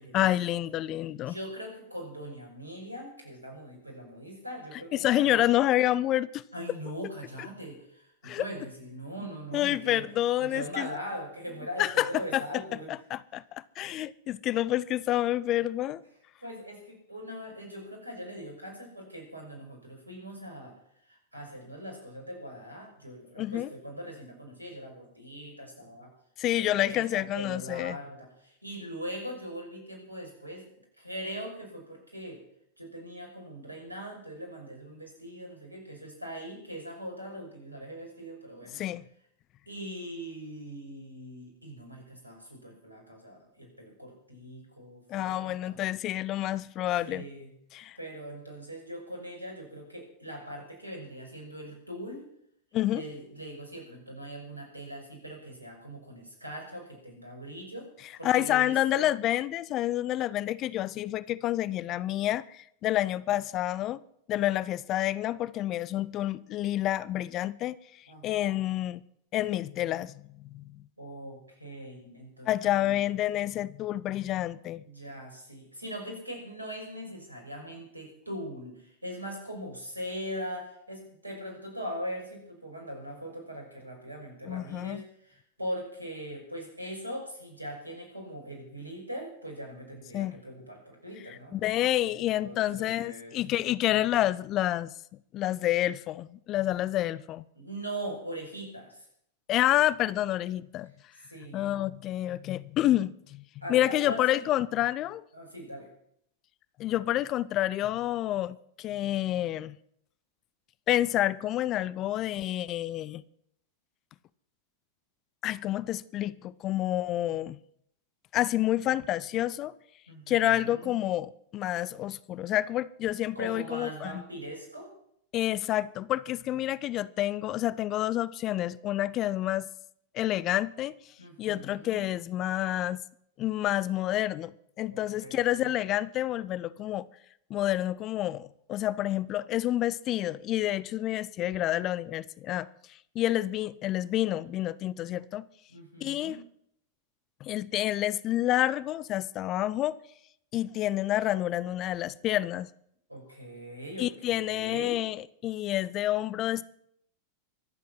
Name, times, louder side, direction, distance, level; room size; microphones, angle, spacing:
voice 1, 0.1-1.3 4.9-6.4 7.4-7.5 8.2-8.5 9.5-10.9 11.8-12.6 12.9-16.0 23.4-23.7 26.4-28.0 38.7-39.0 45.1-47.2 47.7-48.0 52.7-53.0 58.2-64.0 64.3-67.8 68.2-69.0 69.3-70.8 72.5-74.8 84.5-85.0 90.1-90.4 91.5-94.9 95.3-97.4 99.5-100.9 101.5-103.4 103.7-105.2 106.8-109.7 110.9-113.2 115.4-117.6 118.3-119.7 120.3-124.2 125.3-129.7 130.1-130.9 131.4-133.0 133.4-137.1 137.5-142.7 143.1-145.5 146.0-146.4 147.4-150.0 150.5-152.7 154.0-156.6, left 14 dB, 35° left, 0.6 m, -28 dB
voice 2, 1.2-5.4 6.5-10.0 10.4-12.9 16.4-20.8 21.1-26.1 26.5-30.7 31.0-32.4 32.8-38.8 39.7-45.8 47.0-47.5 48.0-52.2 52.9-57.9 58.2-59.1 68.1-68.6 71.0-73.0 74.8-91.6 92.0-92.1 92.4-93.4 97.6-99.1 101.3-101.7 103.6-104.4 105.3-105.9 120.1-120.9 123.3-124.9 131.2-132.1 134.9-135.7 145.7-146.4 153.1-155.0, equal, 85° right, 5.9 m, -41 dB
24.0 x 8.4 x 5.9 m
figure-of-eight pair, 90°, 0 cm